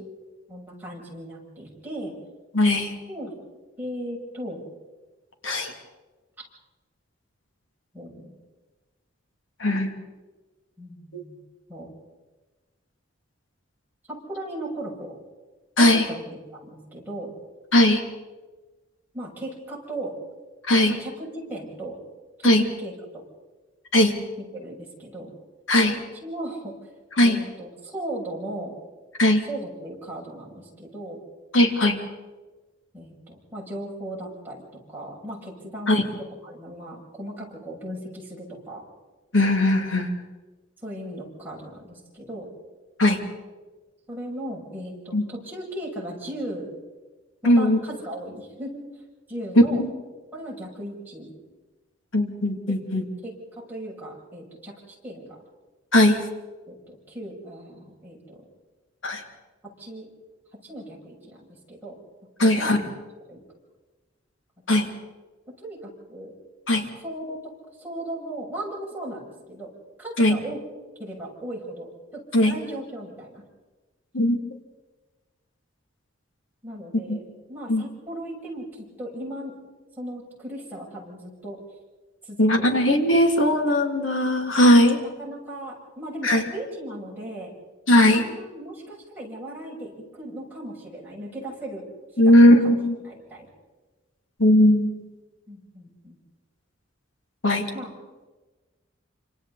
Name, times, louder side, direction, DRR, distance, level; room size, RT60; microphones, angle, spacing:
voice 1, 0.5-2.1 3.1-3.3 3.8-4.6 7.9-8.3 10.8-11.9 14.1-15.2 15.8-16.2 16.5-17.3 19.1-20.1 20.8-22.0 22.4-23.2 24.4-25.3 25.8-26.7 27.2-28.8 29.4-31.2 32.9-36.1 36.4-38.8 40.8-42.5 44.1-46.7 47.4-48.8 49.3-49.8 50.3-51.3 52.7-52.8 53.2-55.4 56.7-58.4 59.8-60.1 60.6-62.0 62.4-62.7 63.3-63.4 65.5-66.3 67.0-67.5 67.8-69.7 70.0-70.6 71.0-73.4 76.6-79.5 80.0-81.6 82.2-82.7 85.0-87.5 88.1-91.9 92.1-92.8 93.0-93.5 95.5-96.2 97.7-97.9, right 1 dB, 10° right, -5 dB, 7.5 m, -37 dB
voice 2, 2.5-2.9 5.4-5.7 9.6-9.9 11.1-11.2 15.8-16.0 17.7-18.0 20.7-20.9 22.4-22.6 23.9-24.1 25.7-25.9 27.2-27.4 29.2-29.4 31.5-32.0 35.9-36.0 39.3-40.1 43.0-43.2 45.1-45.2 47.4-47.8 49.8-49.9 52.1-53.0 55.9-56.2 59.0-59.2 62.4-62.8 64.7-64.9 66.7-66.9 70.2-70.4 72.3-72.5 74.1-74.4 77.1-77.2 77.7-77.8 82.4-85.0 86.2-86.4 87.9-88.2 92.2-92.9 94.4-94.9 97.4-97.6, left 1 dB, 70° left, 3 dB, 2.9 m, -18 dB
28.0 x 26.5 x 4.2 m, 1.2 s
head